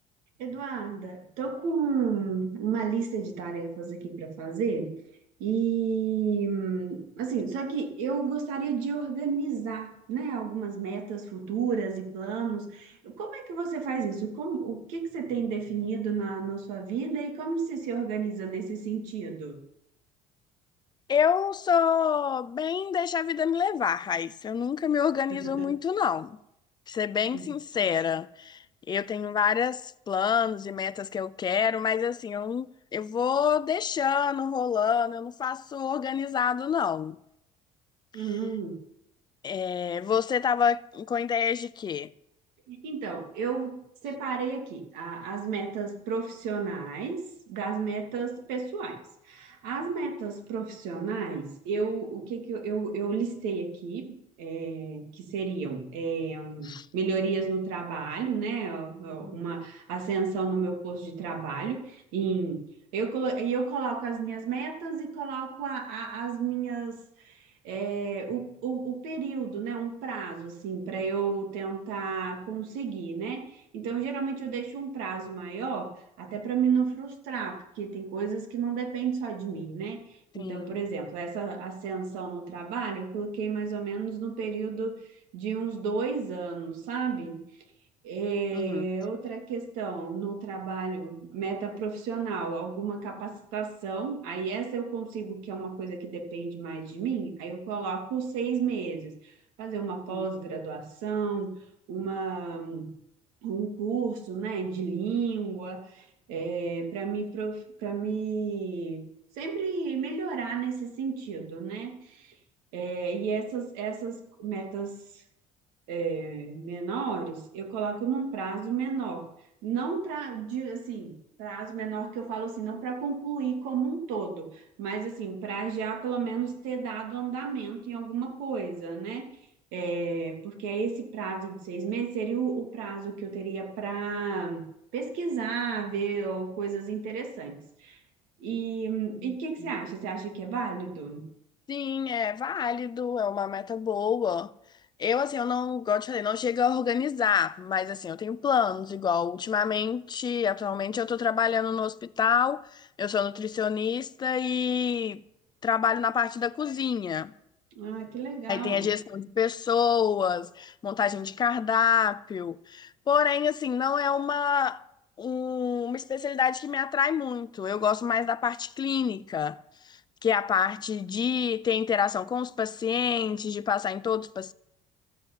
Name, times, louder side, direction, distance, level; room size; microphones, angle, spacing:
voice 1, 0.4-5.0 5.4-19.6 25.4-25.7 27.3-27.5 38.1-38.8 42.7-47.2 47.5-62.6 62.9-67.4 67.6-80.1 80.3-85.1 85.3-87.4 88.0-101.6 101.9-102.9 103.4-109.1 109.4-112.3 112.7-115.2 115.9-119.3 119.6-129.3 129.7-134.7 134.9-138.0 138.4-141.3 157.7-158.9, right 5 dB, 85° right, 2.8 m, -32 dB
voice 2, 21.1-26.4 26.9-32.7 32.9-37.2 39.4-42.1 56.7-56.9 59.2-59.4 80.3-80.8 88.5-88.9 100.1-100.3 139.2-139.4 139.6-139.7 141.7-144.5 145.0-155.2 155.6-157.3 158.5-164.8 165.2-169.6 169.9-174.5, left 7 dB, 30° left, 0.5 m, -27 dB
14.0 x 8.2 x 9.0 m
cardioid pair, 110°, 14 cm